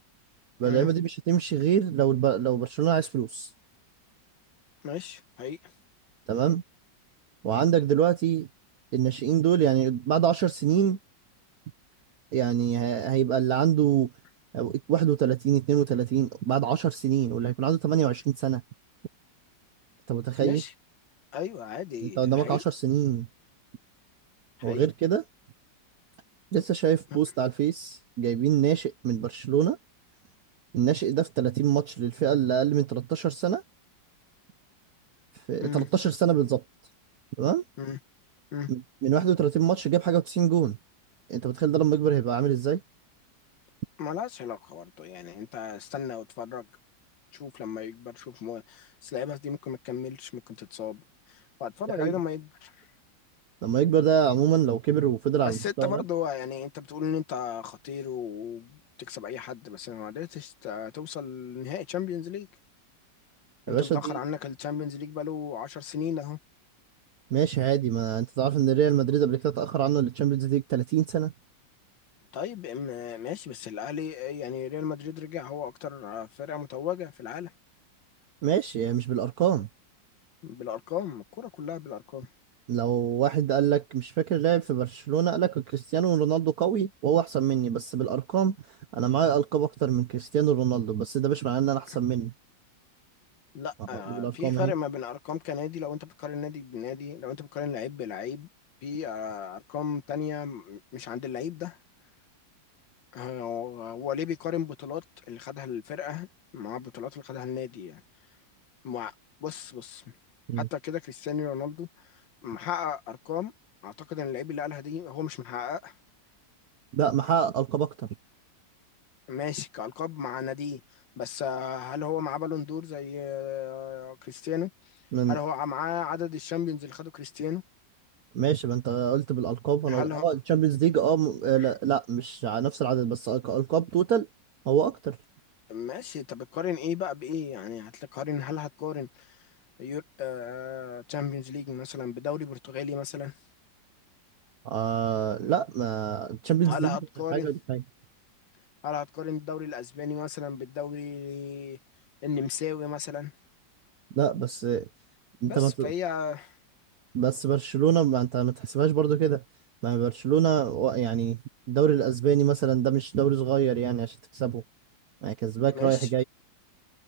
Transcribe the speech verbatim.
يبقى مم. اللعيبه دي مش هتمشي غير لو الب... لو برشلونه عايز فلوس. ماشي حقيقي. تمام. وعندك دلوقتي الناشئين دول يعني بعد عشر سنين، يعني ه- هيبقى اللي عنده واحد وثلاثين اتنين وتلاتين بعد عشر سنين، واللي هيكون عنده ثمانية وعشرين سنة. انت متخيل؟ ماشي. ايوه انت عادي قدامك حقيقي. عشر سنين. وغير حقيقي. كده لسه شايف بوست على الفيس جايبين ناشئ من برشلونة. الناشئ ده في ثلاثين ماتش للفئة اللي أقل من تلتاشر سنة، في مم. تلتاشر سنة بالظبط. تمام. مم. مم. من واحد وثلاثين ماتش جاب حاجة و90 جون. انت متخيل ده لما يكبر هيبقى عامل ازاي؟ ملهاش علاقة برضه، يعني انت استنى واتفرج، شوف لما يكبر، شوف مو... بس اللعيبة دي ممكن ما تكملش، ممكن تتصاب، دي وهتفرج عليه حقيقة. لما يكبر. لما يكبر ده عموما لو كبر وفضل على بس انت المستوى ده. برضه يعني انت بتقول ان انت خطير وبتكسب اي حد، بس ما قدرتش ت- توصل لنهائي تشامبيونز ليج. يا انت باشا متأخر دي عنك الشامبيونز ليج بقاله عشر سنين اهو. ماشي عادي، ما انت تعرف ان ريال مدريد قبل كده اتأخر عنه للتشامبيونز ليج ثلاثين سنة. طيب ام- ماشي، بس الاهلي يعني ريال مدريد رجع هو اكتر فرقة متوجة في العالم. ماشي يعني مش بالارقام. بالارقام، الكرة كلها بالارقام. لو واحد قال لك مش فاكر لاعب في برشلونة قال لك كريستيانو رونالدو قوي وهو احسن مني، بس بالارقام انا معايا القاب اكتر من كريستيانو رونالدو، بس ده مش معناه ان انا احسن منه. لا ما هو دي آه، في بالارقام اهي. فرق ما بين ارقام كنادي، لو انت بتقارن نادي بنادي، لو انت بتقارن لعيب بلعيب، في آه، ارقام تانية م- مش عند اللعيب ده. آه، هو هو ليه بيقارن بطولات اللي خدها الفرقة مع بطولات اللي خدها النادي يعني. مع بص بص مم. حتى كده كريستيانو رونالدو محقق ارقام، اعتقد ان اللعيب اللي قالها دي هو مش محقق. لا محقق القاب اكتر. ماشي كألقاب مع ناديه، بس آه، هل هو معاه بالون دور زي آه، كريستيانو؟ هل من هو معاه عدد الشامبيونز اللي خده كريستيانو؟ ماشي، ما انت قلت بالالقاب وانا هل هو اه الشامبيونز ليج اه م- آه، لا, لا مش على نفس العدد، بس كالقاب توتال هو اكتر. ماشي؟ طب بتقارن ايه بقى بايه؟ يعني هتقارن، هل هتقارن يور آه تشامبيونز ليج مثلا بدوري برتغالي مثلا؟ آه لا، ما الشامبيونز هل ليج هتقارن، حاجه ودي حاجه. هل هتقارن الدوري الاسباني مثلا بالدوري النمساوي مثلا؟ لا بس انت ما بس ت- فهي بس برشلونه ما انت ما تحسبهاش برضو كده. ما برشلونه و- يعني الدوري الاسباني مثلا ده مش دوري صغير يعني عشان تكسبه، يعني كسباك رايح ماشي. جاي.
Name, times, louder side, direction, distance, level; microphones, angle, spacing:
voice 1, 0.6-3.5 6.3-6.6 7.4-8.5 8.9-11.0 12.3-14.1 14.5-18.6 20.1-20.6 22.0-23.3 24.6-25.2 26.5-29.8 30.7-33.6 35.5-36.6 37.4-37.6 38.7-40.8 41.3-42.8 51.9-52.1 53.6-56.0 63.7-64.2 67.3-71.3 78.4-79.7 82.7-88.6 88.9-92.3 94.1-94.7 110.5-110.7 116.9-118.1 125.1-125.4 128.3-134.3 134.7-135.2 144.6-147.0 147.3-147.8 154.2-154.9 155.4-155.9 157.1-159.4 159.8-161.4 161.7-164.6 165.2-166.2, right 10 dB, 60° right, 1.2 m, -25 dB
voice 2, 4.8-5.6 20.4-20.7 21.3-22.6 24.6-24.9 35.6-35.9 37.8-38.0 38.5-38.7 44.0-46.7 47.3-51.0 51.3-52.9 55.5-62.5 63.7-66.4 72.3-77.5 80.4-82.3 93.6-98.5 98.8-101.8 103.1-106.3 106.5-108.0 108.8-109.1 109.4-110.0 110.6-111.9 112.4-113.5 113.8-115.9 119.3-120.8 121.2-124.7 125.3-127.6 129.9-130.2 131.6-131.7 135.7-139.3 139.8-143.3 146.6-147.5 148.8-151.8 152.2-153.3 155.5-156.5 165.7-166.1, left 8 dB, 85° left, 1.8 m, -34 dB
omnidirectional pair, 2.0 m